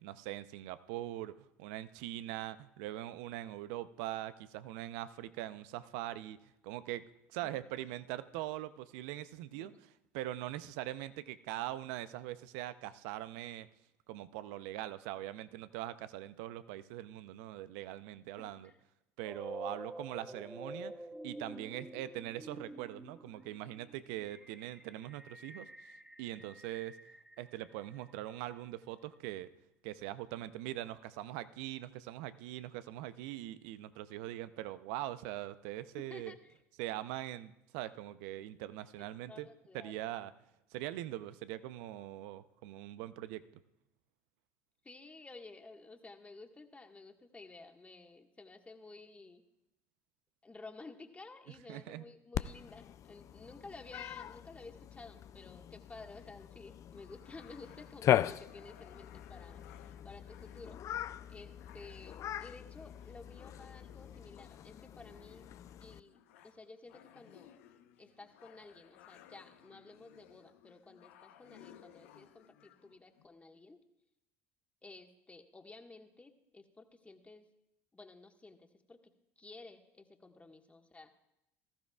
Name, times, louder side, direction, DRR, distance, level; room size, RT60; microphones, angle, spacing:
voice 1, 0.0-6.4 6.6-7.0 7.3-9.7 10.1-13.7 14.1-18.7 19.2-20.9 21.2-25.7 26.2-27.0 27.4-29.5 29.8-36.3 36.8-39.5 39.7-40.3 40.7-43.6 51.7-52.0, right 14 dB, 70° right, 14 dB, 0.6 m, -42 dB
voice 2, 18.4-18.8 19.7-19.8 35.9-36.6 39.0-40.1 44.8-49.4 50.4-59.6 60.0-60.8 61.3-67.5 68.0-73.8 74.8-77.4 77.9-81.1, left 3 dB, 15° left, 4 dB, 1.5 m, -53 dB
sound 1, 19.2-28.2, right 1 dB, 5° right, 0.8 m, -49 dB
Cat, 52.3-66.0, left 11 dB, 45° left, 0.4 m, -39 dB
sound 2, 56.9-73.2, left 10 dB, 75° left, 0.9 m, -60 dB
19.0 x 14.5 x 2.3 m, 0.88 s
hypercardioid pair, 75°, 8 cm